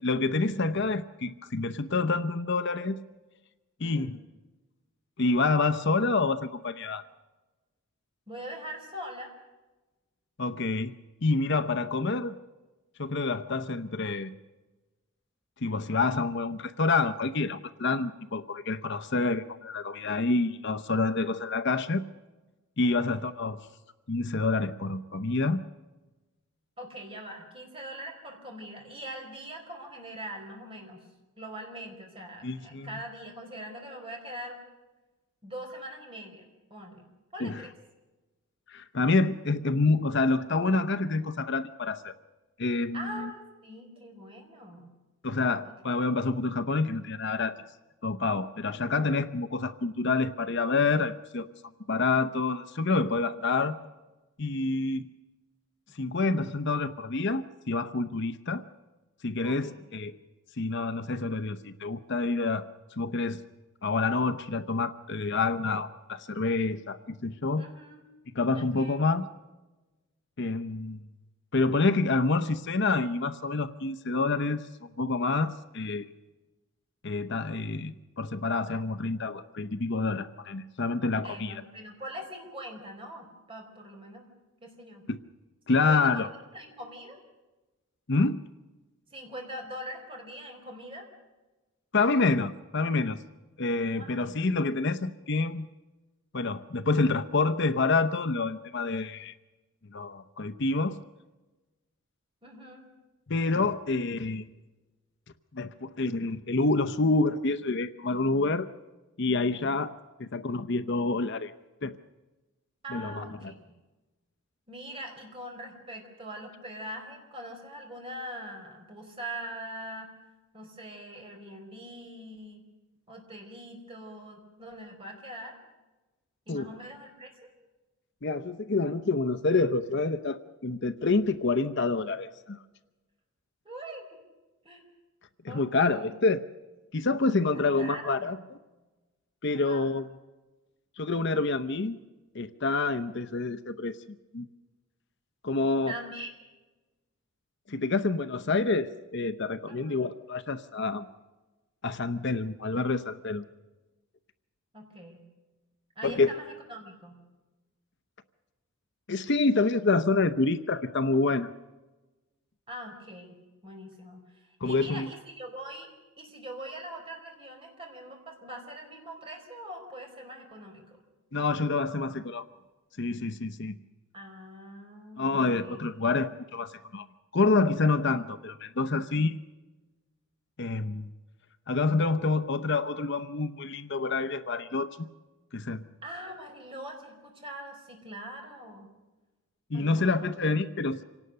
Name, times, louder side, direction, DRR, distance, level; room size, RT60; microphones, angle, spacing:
voice 1, 0.0-3.0 3.8-4.2 5.2-7.1 10.4-10.9 11.2-12.3 13.0-14.3 15.6-22.0 22.8-23.6 24.1-25.6 32.4-32.9 37.4-37.6 38.7-42.1 42.6-43.3 45.2-47.5 48.0-51.5 51.9-53.8 54.4-55.1 55.9-58.7 59.2-60.1 60.6-62.7 62.9-63.4 63.8-67.7 68.3-69.3 70.4-71.0 71.5-74.7 75.0-76.1 77.0-81.6 85.1-85.2 85.7-86.3 88.1-88.4 91.9-93.2 93.6-95.7 96.3-99.3 99.9-101.0 103.3-104.4 105.5-108.7 109.2-109.9 110.2-111.5 111.8-111.9 112.9-113.3 126.5-126.7 128.2-132.6 135.4-136.4 136.9-138.4 139.4-140.1 141.0-142.0 142.3-144.0 144.3-144.5 145.4-145.9 147.7-151.1 151.8-153.4 156.0-156.3 159.1-161.5 164.6-165.1 171.3-172.4 173.0-173.8 175.2-177.1 177.3-179.4 180.6-181.1 181.7-185.1 185.5-185.8 189.7-191.0, left 3 dB, 50° left, 10 dB, 0.7 m, -27 dB
voice 2, 3.8-4.2 8.3-9.3 22.8-23.2 26.8-31.1 31.4-34.6 35.4-36.4 36.7-37.0 37.3-37.7 42.9-44.9 45.6-45.8 53.3-53.4 59.4-59.9 67.6-68.0 68.5-69.0 81.2-84.3 84.6-85.0 85.7-87.2 89.1-91.1 94.0-94.4 102.4-102.8 112.8-113.7 114.7-120.1 120.5-122.6 123.1-125.5 126.5-127.5 133.6-134.2 134.6-134.8 135.5-136.2 137.5-138.3 139.5-139.9 143.0-143.3 145.8-146.3 149.7-150.0 154.7-155.2 156.0-157.2 162.7-165.9 166.2-171.0 174.1-175.8 186.0-188.9 189.7-190.3, right 1 dB, 25° right, 2 dB, 4.6 m, -42 dB
26.5 x 18.0 x 6.6 m, 1.1 s
head